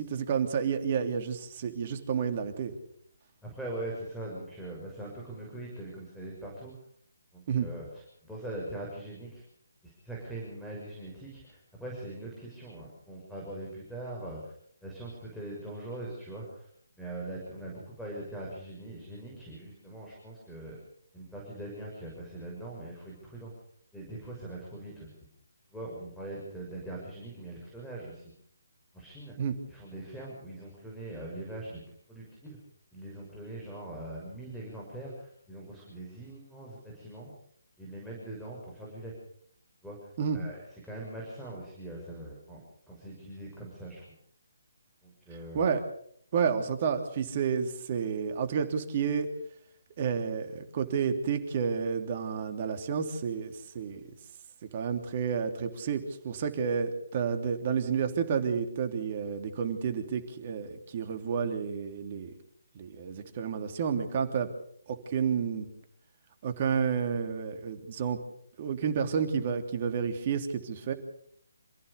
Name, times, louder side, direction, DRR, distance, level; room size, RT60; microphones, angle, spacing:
voice 1, 0.0-2.7 7.5-7.7 29.4-29.5 40.2-40.4 45.5-45.8 46.3-49.3 50.0-54.0 54.7-62.3 62.7-64.5 64.9-65.7 66.4-68.2 68.6-70.9, right 6 dB, 35° right, 6 dB, 3.2 m, -30 dB
voice 2, 3.4-6.8 7.3-9.4 9.8-14.5 14.8-16.7 17.0-20.8 21.1-23.5 23.9-25.1 25.7-28.2 28.9-29.4 29.7-31.8 32.1-32.6 32.9-37.3 37.8-39.1 39.8-42.6 42.9-44.2 45.0-45.7, right 1 dB, ahead, -4 dB, 6.5 m, -42 dB
28.0 x 15.5 x 6.9 m, 0.65 s
figure-of-eight pair, 145°, 0 cm